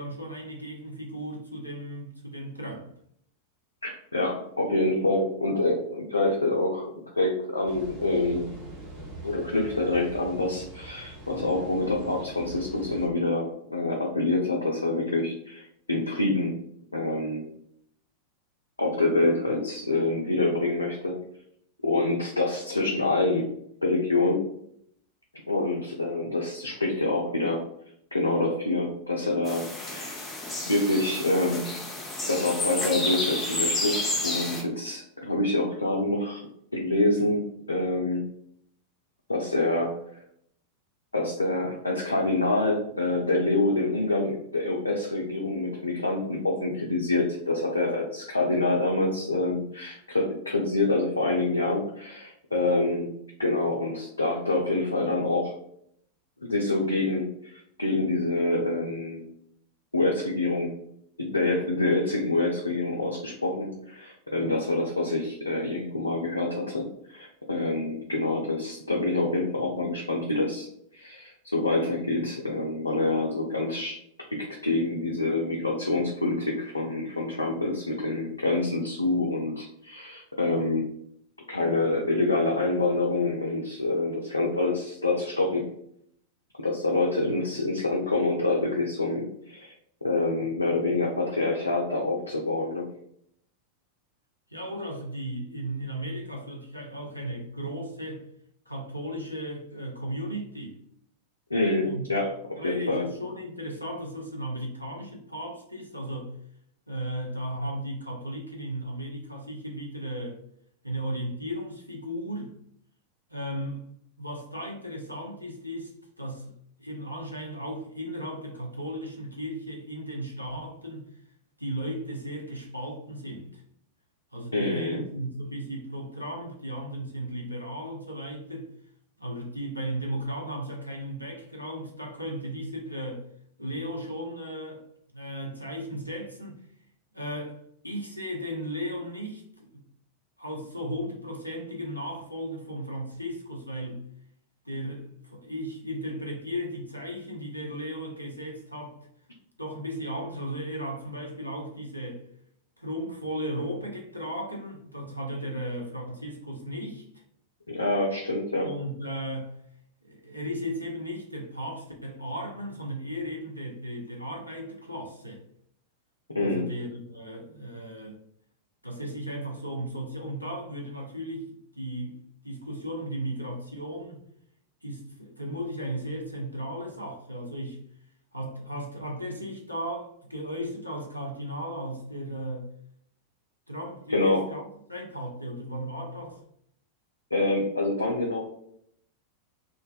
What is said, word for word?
Schon eine Gegenfigur zu dem, zu dem Trump. Ja, auf jeden Fall. Und er greift er auch direkt an, ähm, oder knüpft er direkt an, was, was auch womit der Papst Franziskus immer wieder äh, appelliert hat, dass er wirklich den Frieden ähm, auf der Welt als äh, wiederbringen möchte. Und das zwischen allen Religionen. Und äh, das spricht ja auch wieder genau dafür, dass er da wirklich äh, das auch weiter durchsetzen möchte. Und jetzt habe ich auch gerade noch gelesen, ähm, dass er, dass er als Kardinal äh, der Leo den Umgang der U S-Regierung mit Migranten offen kritisiert. Das hat er als Kardinal damals äh, kritisiert, also vor einigen Jahren. Ähm, genau, und da hat er auf jeden Fall dann auch sich so gegen, gegen diese ähm, U S-Regierung, der, der jetzigen U S-Regierung ausgesprochen. Ähm, das war das, was ich äh, irgendwo mal gehört hatte. Ähm, genau, das, da bin ich auf jeden Fall auch mal gespannt, wie das so weitergeht, ähm, weil er ja so ganz strikt gegen diese Migrationspolitik von, von Trump ist, mit den Grenzen zu und ähm, keine illegale Einwanderung und äh, das kann alles dazu stoppen, dass da Leute ins, ins Land kommen und da wirklich so ein ähm, mehr oder weniger Patriarchat da aufzubauen. Ne? Ja, und also die, in, in Amerika ist natürlich auch eine große katholische äh, Community. Mhm, und ja, auf jeden Fall. Es ist schon interessant, dass das ein amerikanischer Papst ist. Also äh, da haben die Katholiken in Amerika sicher wieder äh, eine Orientierungsfigur. Ähm, was da interessant ist, ist, dass eben anscheinend auch innerhalb der katholischen Kirche in den Staaten die Leute sehr gespalten sind. Also die mhm. einen sind so ein bisschen pro Trump, die anderen sind liberal und so weiter. Aber die, bei den Demokraten haben sie ja keinen Background. Da könnte dieser äh, Leo schon äh, äh, Zeichen setzen. Äh, ich sehe den Leo nicht als so hundertprozentigen Nachfolger von Franziskus, weil der, ich interpretiere die Zeichen, die der Leo gesetzt hat, doch ein bisschen anders. Also er hat zum Beispiel auch diese prunkvolle Robe getragen, das hatte der äh, Franziskus nicht. Ja, stimmt, ja. Und äh, er ist jetzt eben nicht der Papst der Armen, sondern eher eben der, der, der Arbeiterklasse. Mhm. Also der, äh, äh, dass er sich einfach so um Sozial... Und da würde natürlich die Diskussion um die Migration ist vermutlich eine sehr zentrale Sache. Also ich, hat, hast, hat er sich da geäußert als Kardinal, als der äh, Trump die genau. erste Amtszeit hatte? Oder wann war das? Ähm, also wann genau?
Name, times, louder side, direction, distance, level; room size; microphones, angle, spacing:
voice 1, 0.0-2.9 87.2-87.3 94.5-98.2 98.7-100.8 101.8-102.1 102.6-106.3 106.9-110.4 110.8-112.5 113.3-113.8 114.2-116.5 116.8-121.0 121.6-123.6 124.3-128.7 129.2-133.2 133.6-134.8 135.1-136.6 137.1-139.8 140.4-144.0 144.6-149.0 149.6-152.2 152.8-157.2 158.6-159.6 160.0-165.4 166.4-168.2 168.8-174.2 174.8-177.8 178.3-182.7 183.7-184.6 184.9-186.4, equal, 90° right, 0.5 m, -35 dB
voice 2, 3.8-6.9 7.2-8.5 9.2-16.5 16.9-17.4 18.8-21.2 21.8-23.5 23.8-24.4 25.5-27.6 28.1-30.2 30.7-31.8 32.3-36.4 36.7-38.3 39.3-39.9 41.1-53.1 53.4-55.5 56.4-59.2 59.9-60.7 61.2-70.7 70.9-74.0 74.3-80.9 81.5-85.7 86.6-89.7 90.0-92.9 101.5-103.0 124.5-125.0 157.7-158.7 166.3-166.7 184.1-184.5 187.3-188.4, left 2 dB, 80° left, 0.3 m, -26 dB
sound 1, 7.7-13.1, right 1 dB, 55° right, 1.1 m, -44 dB
sound 2, 29.5-34.6, left 2 dB, 15° left, 0.5 m, -31 dB
2.5 x 2.2 x 2.3 m
figure-of-eight pair, 90°, 0 cm